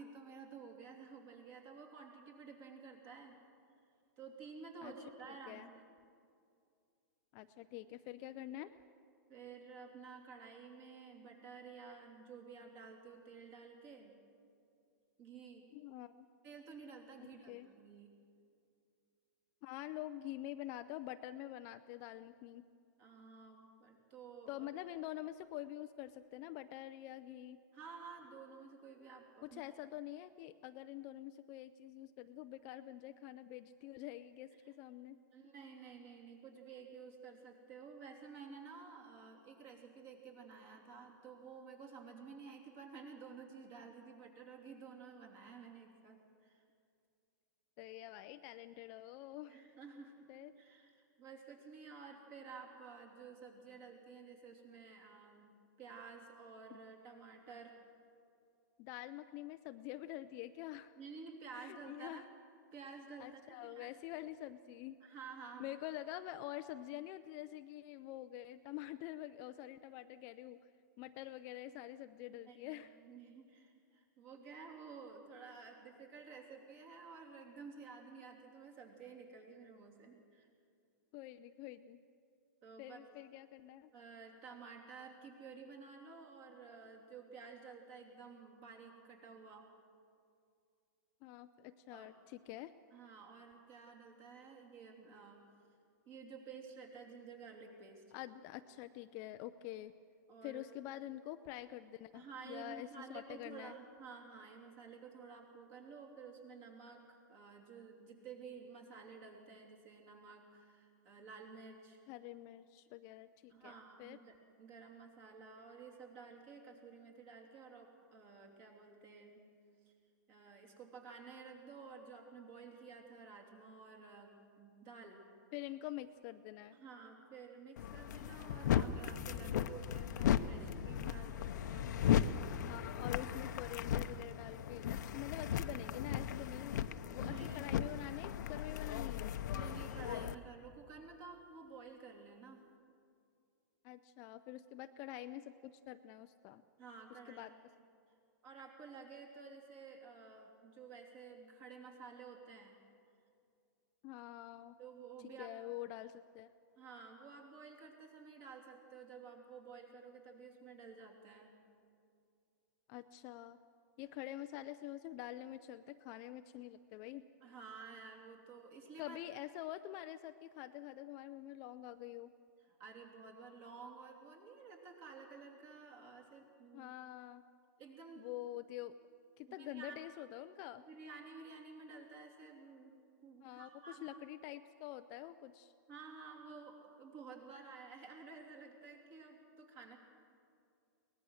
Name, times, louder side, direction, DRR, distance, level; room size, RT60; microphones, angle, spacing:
voice 1, 0.0-3.4 4.2-5.8 9.3-14.1 15.2-15.6 16.4-18.1 23.0-24.7 27.7-29.6 35.3-46.6 49.5-50.3 50.6-55.5 55.8-57.8 61.0-62.2 62.7-63.9 65.0-65.6 72.3-80.5 82.6-83.0 83.9-89.7 91.9-92.1 92.9-95.4 96.0-98.0 100.3-100.6 102.1-112.0 113.5-119.4 119.8-119.9 120.3-125.2 126.7-132.4 137.2-137.7 139.5-142.6 146.8-147.5 148.4-152.8 154.8-155.6 156.8-161.5 167.4-169.2 172.7-176.9 177.8-178.3 179.5-180.0 180.9-182.9 183.2-184.2 185.9-190.0, right 5 dB, 35° right, 2 dB, 3.1 m, -53 dB
voice 2, 5.2-5.7 7.3-8.8 15.7-16.3 17.5-17.7 19.6-22.6 24.5-27.6 29.4-35.2 47.8-49.6 50.3-50.5 56.7-56.8 58.8-60.9 61.5-62.3 63.2-65.0 65.6-70.6 71.0-73.0 81.1-82.0 82.8-83.9 91.2-92.7 98.1-99.9 100.4-103.8 112.1-113.7 114.0-114.2 125.5-126.8 132.6-139.3 143.8-146.6 147.3-147.5 154.0-154.8 155.4-156.5 162.9-163.6 164.0-167.2 169.0-172.3 176.7-177.4 178.2-179.0 179.4-180.8 183.4-183.7 184.0-185.7, left 14 dB, 30° left, 11 dB, 0.4 m, -47 dB
sound 1, 127.8-140.3, left 9 dB, 65° left, 0.8 m, -36 dB
22.5 x 19.0 x 6.4 m, 2.4 s
hypercardioid pair, 160°, 10 cm